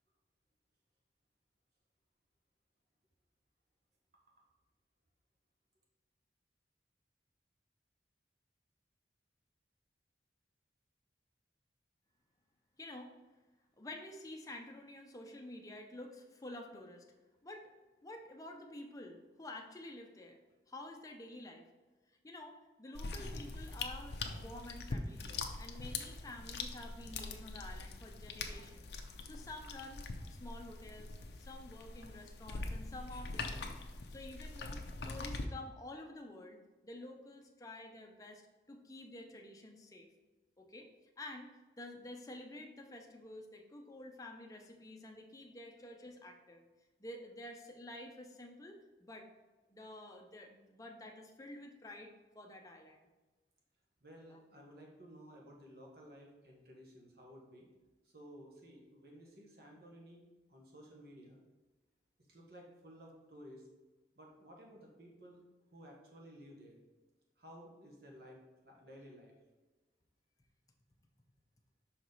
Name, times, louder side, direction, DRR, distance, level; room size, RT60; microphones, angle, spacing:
voice 1, 4.1-4.4 54.0-57.7 58.0-61.4 62.3-63.7 64.1-65.4 65.7-66.8 67.4-69.3, equal, 60° right, -1 dB, 1.4 m, -55 dB
voice 2, 12.8-13.1 13.8-17.0 17.4-17.7 18.0-20.4 20.7-21.7 22.1-28.9 29.2-33.8 34.1-36.6 36.8-38.4 38.7-40.1 40.6-40.9 41.2-41.5 41.8-46.6 47.0-49.3 49.7-53.0 54.3-54.4, left 1 dB, 20° left, 2 dB, 0.6 m, -50 dB
sound 1, 22.9-35.4, left 3 dB, 70° left, 0.6 m, -43 dB
5.9 x 4.5 x 4.0 m, 1.2 s
head